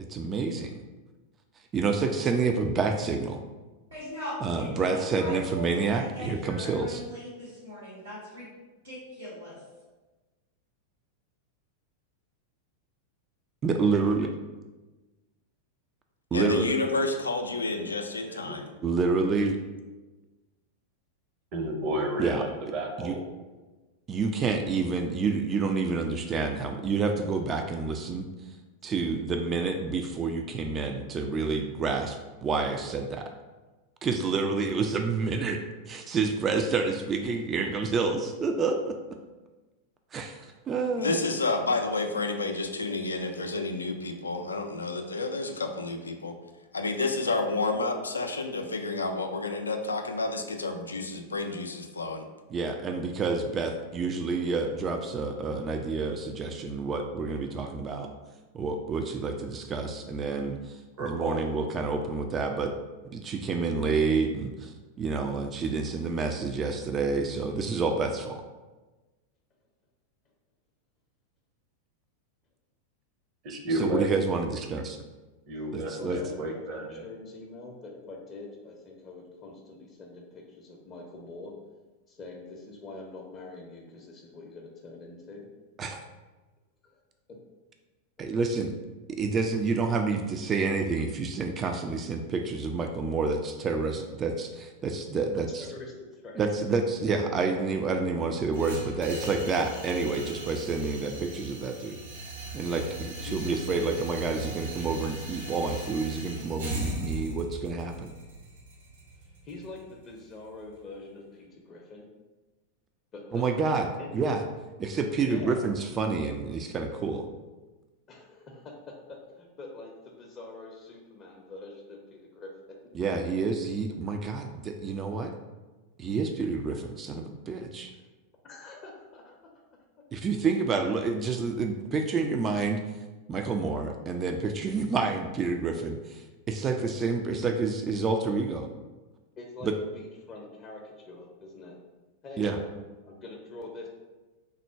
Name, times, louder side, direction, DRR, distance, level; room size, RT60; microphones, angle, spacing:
voice 1, 0.1-0.7 1.7-3.4 4.4-7.0 13.6-14.3 16.3-16.7 18.8-19.6 22.2-22.4 23.0-23.2 24.1-28.3 28.8-33.3 34.0-35.6 35.9-39.0 40.1-41.2 52.5-58.1 58.5-62.7 63.1-68.4 73.5-75.0 75.7-76.2 85.8-86.0 88.2-88.7 89.2-95.7 96.4-102.0 102.5-108.1 113.3-114.4 114.8-117.3 122.9-125.3 126.0-127.9 130.1-132.8 133.3-138.7 139.6-139.7 142.4-142.6, right 4 dB, 25° right, 5 dB, 0.3 m, -29 dB
voice 2, 3.9-8.5 8.8-9.6, equal, 85° right, -9 dB, 1.4 m, -39 dB
voice 3, 16.3-18.7 41.0-46.3 46.7-52.3, left 3 dB, 75° left, 5 dB, 0.3 m, -30 dB
voice 4, 21.5-23.2 61.0-61.4 73.4-74.1 75.5-77.0, right 1 dB, 40° right, 1 dB, 0.7 m, -32 dB
voice 5, 75.9-81.5 82.1-85.5 86.8-87.0 87.3-87.4 95.6-96.6 103.3-103.4 109.2-112.1 113.1-113.6 114.0-114.2 115.2-115.6 118.1-122.8 128.0-128.1 128.4-129.6 130.0-130.1 139.4-141.8 142.2-143.9, left 2 dB, 30° left, 0 dB, 0.6 m, -44 dB
sound 1, 98.5-110.6, right 2 dB, 65° right, 0.9 m, -39 dB
3.5 x 2.1 x 4.3 m, 1.2 s
figure-of-eight pair, 90°, 0 cm